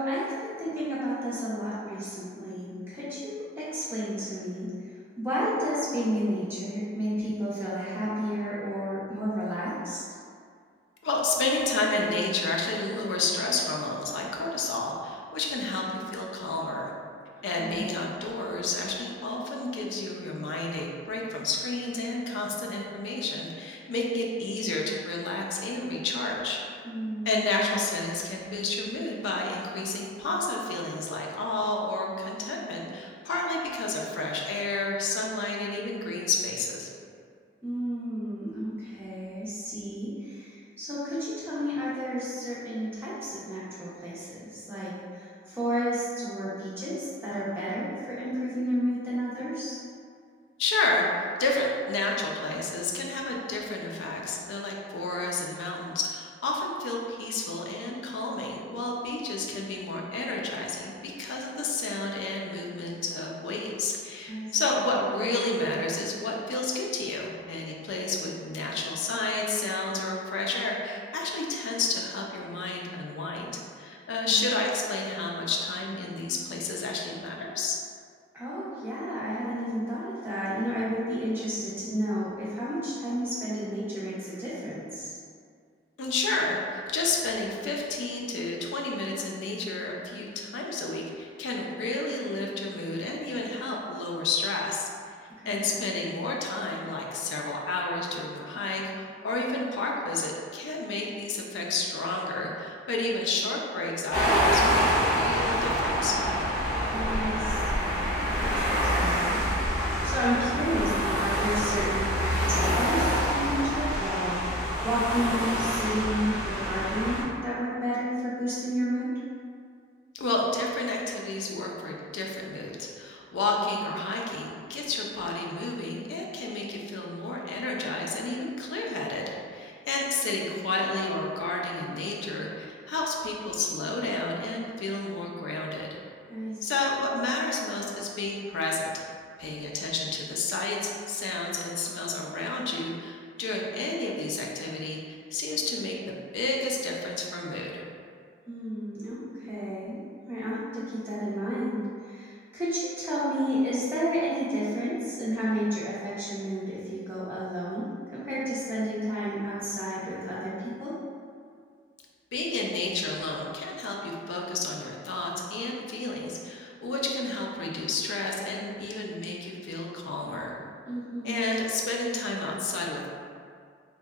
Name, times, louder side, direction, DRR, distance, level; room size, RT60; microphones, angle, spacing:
voice 1, 0.0-4.9 5.2-10.0 17.6-17.9 26.8-27.3 37.6-49.8 64.3-64.5 74.3-74.4 78.3-85.2 95.4-95.7 106.9-109.4 110.0-119.1 136.3-136.7 148.5-150.0 150.3-160.9 170.9-171.5, equal, 10° right, -9 dB, 0.5 m, -32 dB
voice 2, 11.0-16.9 17.4-26.6 27.2-36.9 50.6-77.8 86.0-95.2 95.5-106.2 120.1-136.0 136.6-139.0 139.4-145.0 145.3-147.8 162.3-170.6 171.2-173.1, left 3 dB, 80° left, -1 dB, 0.3 m, -31 dB
sound 1, 104.1-117.2, equal, 45° left, 0.8 m, -26 dB
2.7 x 2.1 x 2.3 m, 2.2 s
head